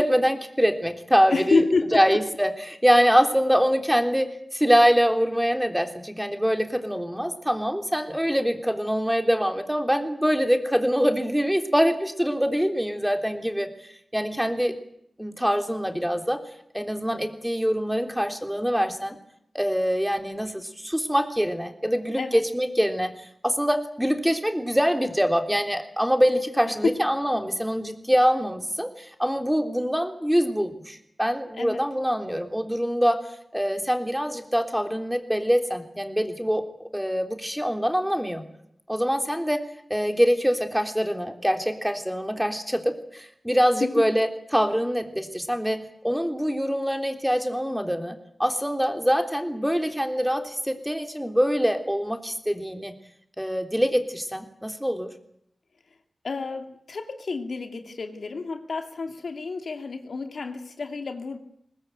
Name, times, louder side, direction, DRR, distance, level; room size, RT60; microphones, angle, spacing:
voice 1, 0.0-1.6 1.9-13.7 14.1-14.7 15.2-16.4 16.7-19.2 19.5-23.1 23.4-33.2 33.5-36.6 36.9-38.4 38.9-39.6 39.9-44.3 44.5-52.9 53.4-55.1, equal, 5° right, 5 dB, 3.5 m, -24 dB
voice 2, 1.3-2.0 22.2-22.4 26.8-27.1 31.5-31.8 43.8-44.0 56.2-61.4, left 4 dB, 80° left, 6 dB, 2.5 m, -28 dB
22.5 x 19.5 x 9.2 m, 0.70 s
wide cardioid pair, 70°, 0 cm